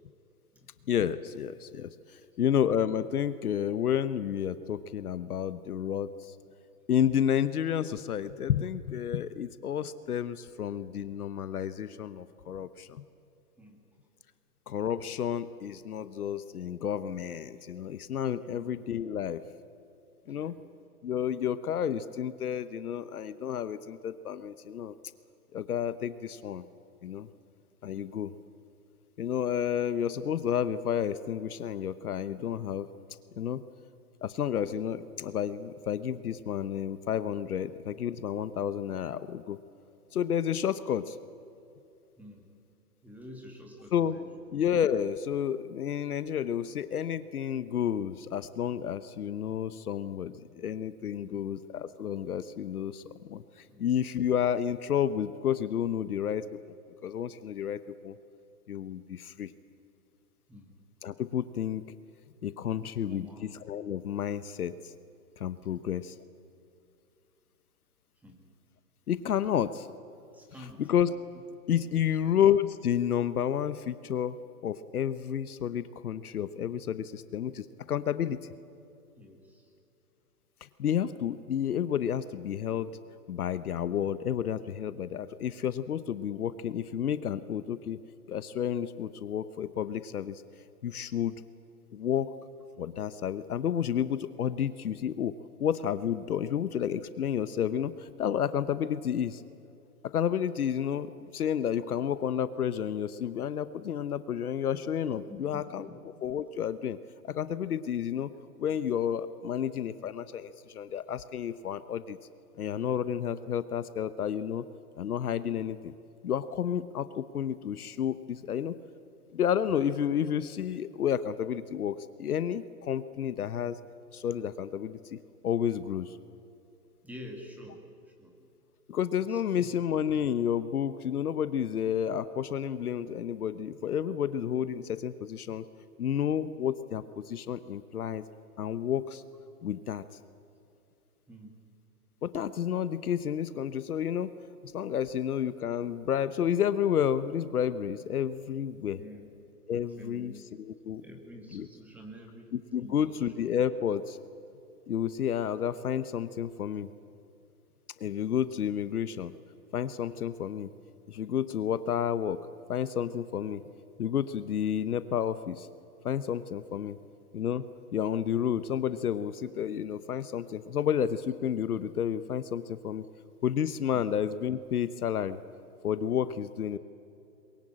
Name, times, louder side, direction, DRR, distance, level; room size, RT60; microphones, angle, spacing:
voice 1, 0.9-1.9 2.4-6.1 6.9-13.0 14.7-19.4 20.3-20.5 21.0-25.0 25.5-26.6 27.0-27.3 27.8-28.3 29.2-32.9 33.4-33.6 34.2-39.6 40.1-41.2 43.9-44.2 44.5-53.4 53.8-56.6 57.0-58.1 58.7-59.5 61.0-61.8 62.4-64.7 65.4-66.1 69.1-69.9 70.8-71.1 71.7-74.4 74.6-78.4 80.8-82.9 83.3-88.0 88.3-90.4 90.8-91.3 91.9-92.3 92.8-95.3 95.6-99.4 100.1-105.9 106.2-107.0 107.2-108.3 108.6-112.2 112.6-114.6 115.0-115.9 116.2-118.7 119.3-123.8 124.1-125.2 125.4-126.2 128.9-135.7 136.0-138.2 138.6-139.2 139.6-140.0 142.2-144.3 144.7-149.0 149.7-151.0 151.5-151.7 152.7-154.2 154.9-156.9 158.0-159.3 159.7-160.7 161.1-162.4 162.7-163.6 164.0-165.7 166.0-167.0 167.3-167.6 167.9-173.0 173.4-175.4 175.8-176.8, left 9 dB, 65° left, 14 dB, 1.0 m, -30 dB
voice 2, 18.4-18.7 20.2-20.6 42.2-42.5 43.0-44.4 53.7-53.9 60.5-60.7 62.8-63.5 65.6-65.8 68.2-68.4 70.3-70.9 79.2-79.7 105.3-106.0 127.0-128.4 129.3-129.7 141.3-141.6 149.0-149.3 150.0-150.4 151.0-153.2, left 1 dB, 5° right, 2 dB, 1.9 m, -48 dB
22.0 x 21.0 x 8.8 m, 2.7 s
hypercardioid pair, 155°, 48 cm